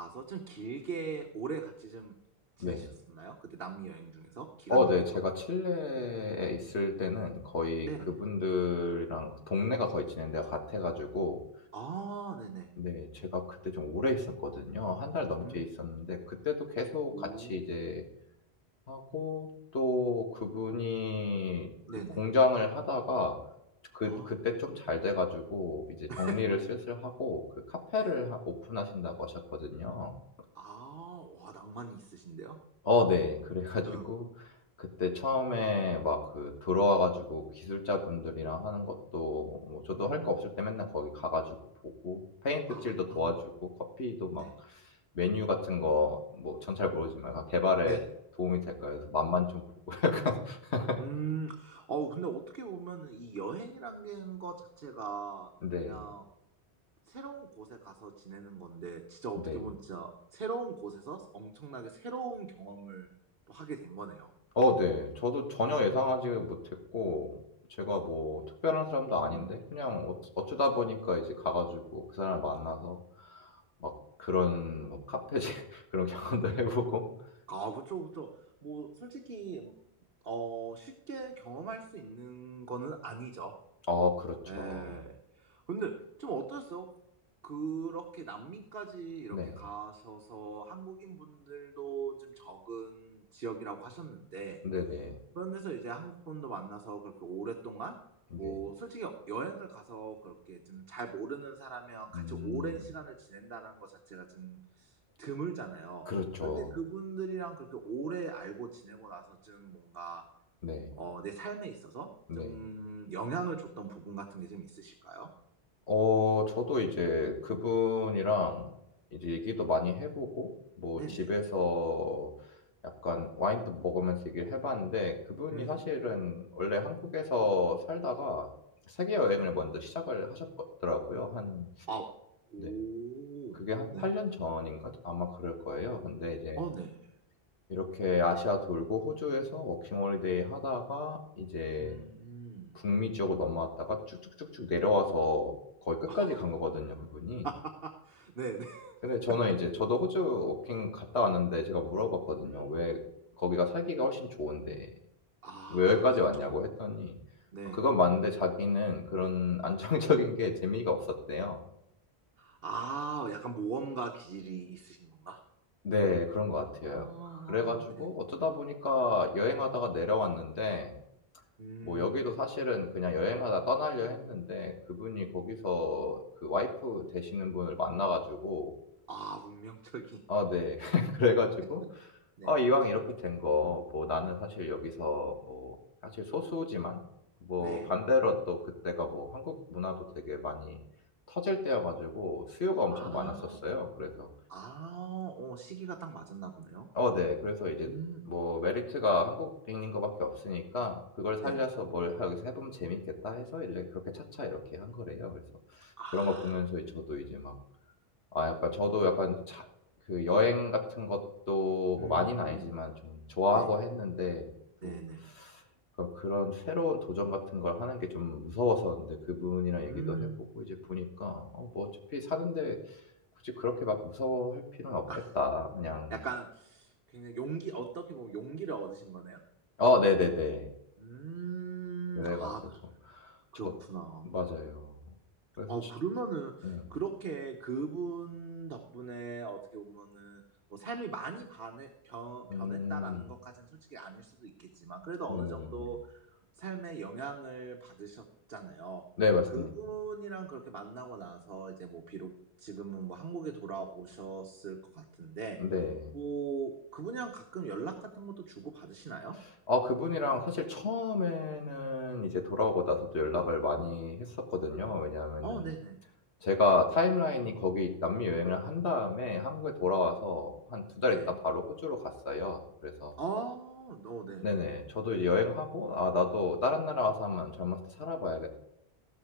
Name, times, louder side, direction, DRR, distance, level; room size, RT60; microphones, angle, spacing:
voice 1, 0.0-2.2 2.6-4.9 7.8-8.2 11.7-12.7 15.4-15.7 17.1-17.6 21.9-22.2 24.0-24.3 26.1-26.4 28.0-28.1 30.5-32.6 33.8-34.1 39.9-40.3 42.7-43.3 44.3-44.5 47.8-48.0 51.0-55.5 55.9-56.2 57.1-63.1 63.5-64.3 69.1-69.5 77.5-78.3 78.6-79.7 80.2-83.5 84.5-85.9 86.2-86.9 87.4-94.6 95.3-97.9 98.4-104.9 105.2-106.1 106.4-110.2 111.0-115.3 120.9-121.3 125.5-125.7 131.9-132.1 132.5-133.6 133.9-134.1 136.6-137.1 141.8-142.8 146.1-146.3 147.4-149.0 152.4-152.7 155.4-156.2 157.5-157.8 162.4-165.4 166.8-168.1 171.6-172.2 179.1-180.2 182.4-182.5 187.6-187.9 192.9-193.6 194.5-196.9 197.8-198.2 201.4-201.6 206.0-206.5 212.0-212.6 213.5-213.7 214.8-215.3 219.8-220.4 225.1-225.2 226.1-229.4 231.0-232.8 233.2-234.3 235.7-240.4 240.7-246.2 246.5-249.0 249.5-252.3 252.6-255.6 256.1-259.4 265.4-266.0 271.1-271.3 273.2-274.5, right 5 dB, 60° right, 2 dB, 1.2 m, -40 dB
voice 2, 4.7-11.4 12.8-18.0 18.9-21.7 22.2-23.4 23.9-26.6 26.9-27.4 27.7-29.3 29.6-30.1 32.8-34.3 34.8-41.5 41.8-44.5 45.1-48.0 48.4-51.0 55.6-56.0 59.5-59.6 64.6-66.6 66.9-67.4 67.8-73.5 73.8-77.1 83.9-85.0 89.3-89.6 94.6-95.2 98.4-98.6 102.1-102.7 106.1-106.7 110.6-110.9 112.3-112.5 115.9-118.7 119.1-120.5 120.8-122.3 123.0-128.5 128.9-130.5 130.8-131.7 132.6-132.7 133.6-136.6 137.7-142.0 142.8-145.6 145.8-147.5 149.0-153.0 153.4-154.9 155.7-157.2 157.7-161.6 165.8-167.1 167.3-170.9 171.8-178.7 180.3-181.8 182.4-185.8 186.2-187.0 187.5-188.6 188.8-190.0 190.3-190.8 191.3-193.3 193.6-194.3 197.0-197.9 198.3-203.9 204.1-205.4 205.8-207.6 208.3-209.7 210.1-214.5 214.8-215.0 215.4-215.6 216.0-220.3 220.6-222.8 223.4-225.1 225.4-226.1 229.8-230.7 232.2-232.5 233.1-233.3 233.6-233.7 234.3-234.9 235.6-235.7 236.6-236.8 242.5-243.2 245.3-245.8 249.2-249.7 255.6-256.1 259.7-265.6 266.4-273.1 274.4-278.5, left 3 dB, 85° left, 4 dB, 1.9 m, -31 dB
15.5 x 5.8 x 5.0 m, 0.81 s
omnidirectional pair, 1.1 m